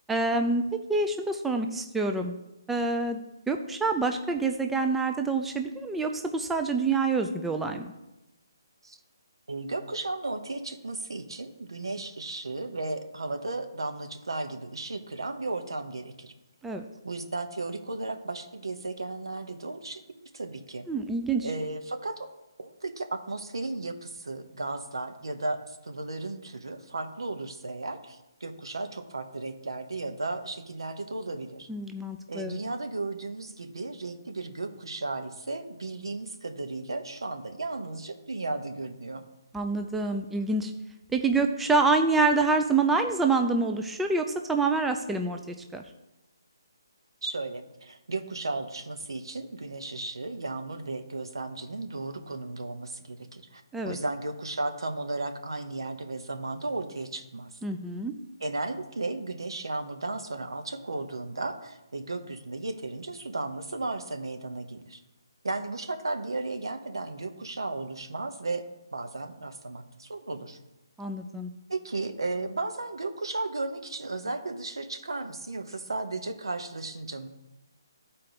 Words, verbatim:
Emm, peki şunu da sormak istiyorum. Eee, gökkuşağı başka gezegenlerde de oluşabilir mi yoksa bu sadece dünyaya özgü bir olay mı? Eee, gökkuşağının ortaya çıkması için güneş ışığı ve havada damlacıklar gibi ışığı kıran bir ortam gerekir. Evet. Bu yüzden teorik olarak başka gezegenlerde de oluşabilir tabii ki. Hımm, ilginç. Eee, fakat o- oradaki atmosferin yapısı, gazlar ya da sıvıların türü farklı olursa eğer gökkuşağı çok farklı renklerde ya da şekillerde de olabilir. Hımm, mantıklı, Eee, evet. Dünyada gördüğümüz gibi renkli bir gökkuşağı ise bildiğimiz kadarıyla şu anda yalnızca dünyada görünüyor. Anladım, ilginç. Peki gökkuşağı aynı yerde her zaman aynı zamanda mı oluşur yoksa tamamen rastgele mi ortaya çıkar? Şöyle, gökkuşağı oluşması için güneş ışığı, yağmur ve gözlemcinin doğru konumda olması gerekir. Bu Evet. yüzden gökkuşağı tam olarak aynı yerde ve zamanda ortaya Hı çıkmaz. hı. Genellikle güneş yağmurdan sonra alçak olduğunda ve gökyüzünde yeterince su damlası varsa meydana gelir. Yani bu şartlar bir araya gelmeden gökkuşağı oluşmaz ve bazen rastlamak da zor olur. Anladım. Peki, eee, bazen gökkuşağı görmek için özellikle dışarı çıkar mısın yoksa sadece karşılaşınca mı?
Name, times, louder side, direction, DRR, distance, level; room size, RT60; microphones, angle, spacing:
voice 1, 0.1-0.6 0.9-2.3 2.7-3.2 3.5-7.9 16.6-16.9 20.9-21.5 31.7-32.6 39.5-40.7 41.1-45.8 53.7-54.0 57.6-58.1 71.0-71.5, right 3 dB, 5° right, 5 dB, 0.4 m, -27 dB
voice 2, 9.5-16.3 17.0-20.8 21.4-22.3 22.6-31.7 32.3-39.2 47.2-57.6 58.4-65.0 65.4-68.7 68.9-70.6 71.7-77.3, right 2 dB, 80° right, 7 dB, 1.0 m, -35 dB
12.0 x 4.4 x 3.8 m, 0.95 s
figure-of-eight pair, 150°, 2 cm